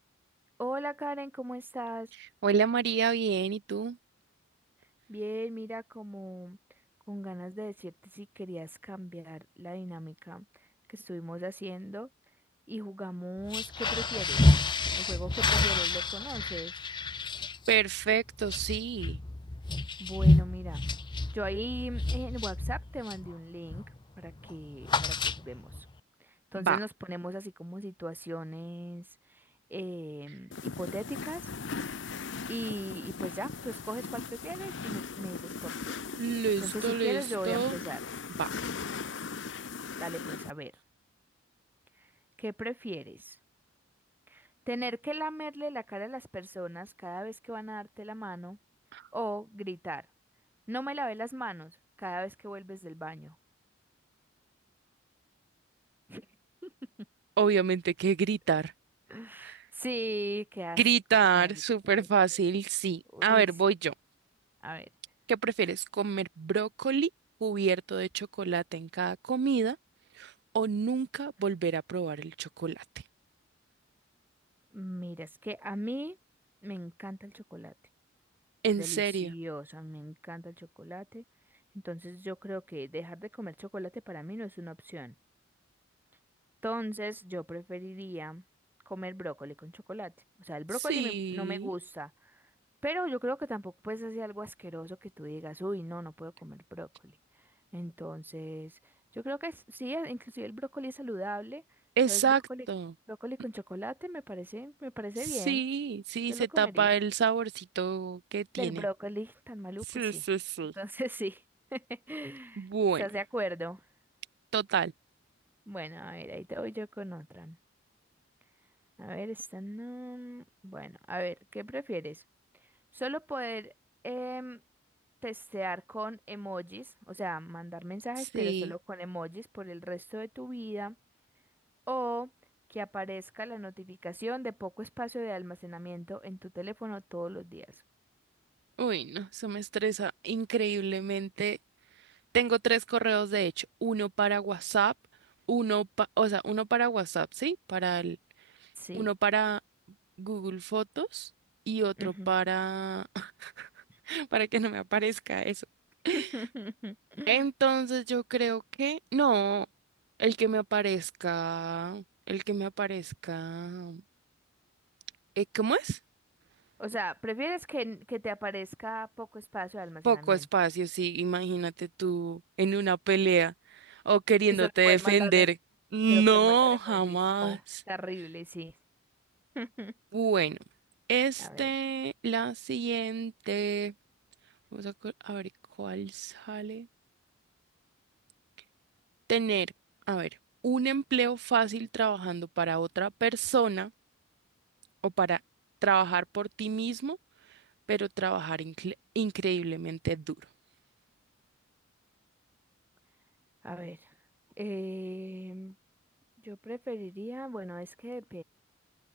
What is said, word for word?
Hola Karen, ¿cómo estás? Hola María, bien, ¿y tú? Bien, mira, como con ganas de decirte si querías cambiar la dinámica que estuvimos haciendo y jugamos ¿qué prefieres? El juego ¿qué prefieres? ¿Lo conoces? Perfecto, sí. Bueno, mira, yo ahí en WhatsApp te mandé un link para que para que juguemos. Entonces Va, nos ponemos así como situaciones em, hipotéticas y, y pues ya, tú escoges cuál prefieres y me, me dices por qué. Entonces, listo, si quieres, yo voy a listo. empezar. Va. Dale, pues, a ver. ¿Qué prefieres? ¿Tener que lamerle la cara a las personas cada vez que van a darte la mano? ¿O gritar, no me lavé las manos cada vez que vuelves del baño? Obviamente que gritar. Sí, qué asco, Gritar, súper marica. fácil, sí. A Uy, ver, voy sí. yo. A ver. ¿Qué prefieres? ¿Comer brócoli cubierto de chocolate en cada comida o nunca volver a probar el chocolate? Mira, es que a mí me encanta el chocolate. Es En serio. delicioso, me encanta el chocolate. Entonces yo creo que dejar de comer chocolate para mí no es una opción. Entonces yo preferiría comer brócoli con chocolate. O sea, el brócoli me- no me Sí. gusta, pero yo creo que tampoco puedes hacer algo asqueroso que tú digas, uy, no, no puedo comer brócoli. Entonces, yo creo que es- sí, eh, inclusive el brócoli es saludable. Entonces, brócoli, Exacto. brócoli con chocolate me parece, me parece bien. Sí, sí, Yo lo se tapa comería. el saborcito que Del tiene. brócoli tan maluco, Sí, sí. sí, sí. Entonces, sí. ¿Estás Bueno, de acuerdo? total. Bueno, a ver, ahí te voy yo con otra. A ver, esta no. Bueno, a ver, ¿qué prefieres? ¿Solo poder em, testear con emojis? O sea, mandar mensajes, pero Sí. solo con emojis por el resto de tu vida. ¿O que aparezca la notificación de poco espacio de almacenamiento en tu teléfono todos los días? Uy, no, eso me estresa increíblemente. Tengo tres correos, de hecho, uno para WhatsApp, uno pa- o sea, uno para WhatsApp, ¿sí? Para el, Sí. uno para Google Fotos y otro Ujú. para, para que no me aparezca eso. Entonces yo creo que, no, el que me aparezca, el que me aparezca, eh, ¿cómo es? O sea, ¿prefieres que, que te aparezca poco espacio de Poco almacenamiento espacio, sí, imagínate tú en una pelea o y solo queriéndote puedes mandar, em- defender. solo puedes mandar No, emojis? No, jamás. terrible, sí. Bueno, A ver. este, la siguiente, vamos a, co- a ver cuál sale. Tener, a ver, un empleo fácil trabajando para otra persona o para trabajar por ti mismo, pero trabajar incre- increíblemente duro. A ver, em, yo preferiría, bueno, es que depende.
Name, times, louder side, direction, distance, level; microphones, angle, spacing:
voice 1, 0.6-2.1 5.1-6.6 7.1-10.5 10.9-12.1 12.7-14.6 14.9-16.7 20.0-20.8 21.3-23.8 24.2-25.9 26.5-29.4 29.7-31.5 32.5-35.9 36.6-38.0 39.9-40.7 42.4-43.4 44.3-48.6 49.1-50.1 50.7-53.4 56.1-56.3 56.6-56.7 59.1-60.8 61.2-61.5 61.9-62.1 63.1-63.5 64.6-64.9 74.7-76.2 76.6-77.7 78.7-81.2 81.8-85.1 86.6-88.4 88.9-90.1 90.4-92.1 92.8-97.2 97.7-98.8 99.1-101.6 102.1-102.7 103.1-105.7 106.3-106.9 108.6-110.2 110.8-111.4 111.7-112.7 113.0-113.8 115.7-117.6 119.0-122.2 122.9-123.7 124.0-124.6 125.2-131.0 131.9-132.3 132.7-137.8 148.8-149.1 152.0-152.3 156.1-157.4 166.8-170.5 174.6-175.5 176.1-176.5 176.9-177.6 177.9-178.7 179.6-179.9 181.4-181.7 203.6-204.1 204.6-205.8 206.4-208.4, right 1 dB, 10° right, 3.6 m, -38 dB
voice 2, 2.4-4.0 17.7-19.2 26.6-26.8 36.2-37.8 38.4-38.5 48.9-49.1 57.4-58.7 59.4-59.6 60.8-63.9 65.3-67.1 67.4-69.8 70.1-72.8 78.6-79.3 90.9-91.7 102.0-102.4 102.7-102.9 105.2-108.8 109.9-110.7 112.6-113.0 114.5-114.9 128.2-128.7 138.8-141.6 142.3-144.9 145.5-148.2 148.9-149.6 150.2-151.3 151.7-153.7 154.1-155.6 156.0-156.3 157.3-159.7 160.2-164.0 165.4-166.0 170.0-175.5 175.9-177.8 180.1-180.6 181.1-183.9 184.7-185.5 185.8-186.9 189.3-189.7 190.1-190.3 190.6-193.9 195.0-195.4 195.8-197.2 197.5-197.6 197.9-200.3, right 7 dB, 60° right, 0.4 m, -28 dB
sound 1, 13.4-23.3 23.7-24.0 24.2-25.8, left 2 dB, 25° left, 0.7 m, -29 dB
sound 2, 30.5-40.5, left 4 dB, 70° left, 0.9 m, -39 dB
head